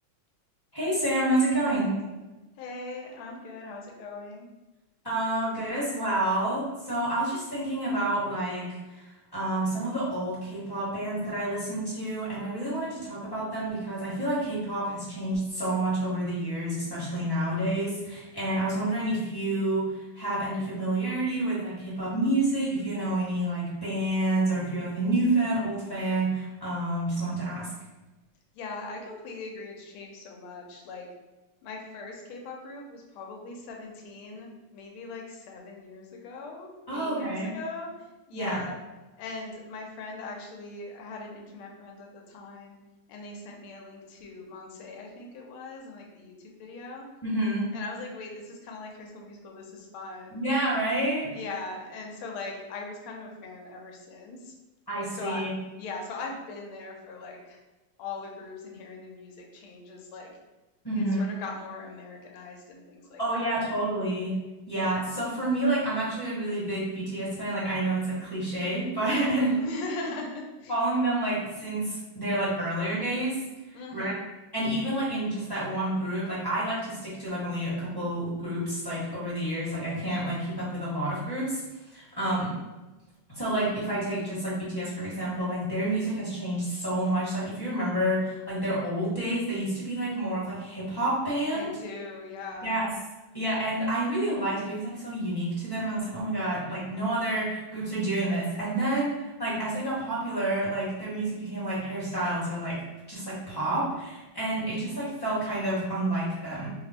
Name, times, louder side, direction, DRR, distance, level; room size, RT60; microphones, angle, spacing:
voice 1, 0.7-1.9 5.0-8.7 9.0-9.1 9.3-27.7 36.9-37.5 38.3-38.6 47.2-47.7 50.3-51.3 54.9-55.5 60.8-61.3 63.2-64.3 64.7-69.5 70.7-73.3 73.9-74.1 74.5-81.6 81.9-82.5 83.3-91.7 92.6-92.9 93.3-102.8 103.1-106.7, right 1 dB, 15° left, -8 dB, 0.8 m, -29 dB
voice 2, 2.6-4.5 28.5-31.1 31.6-38.8 39.2-42.8 43.1-47.1 47.7-50.4 51.3-54.5 55.0-55.4 55.7-57.6 58.0-60.3 61.0-63.7 69.2-70.7 73.7-74.2 91.5-92.7, left 3 dB, 80° left, 1 dB, 1.5 m, -40 dB
3.5 x 2.0 x 4.2 m, 1.1 s
omnidirectional pair, 2.4 m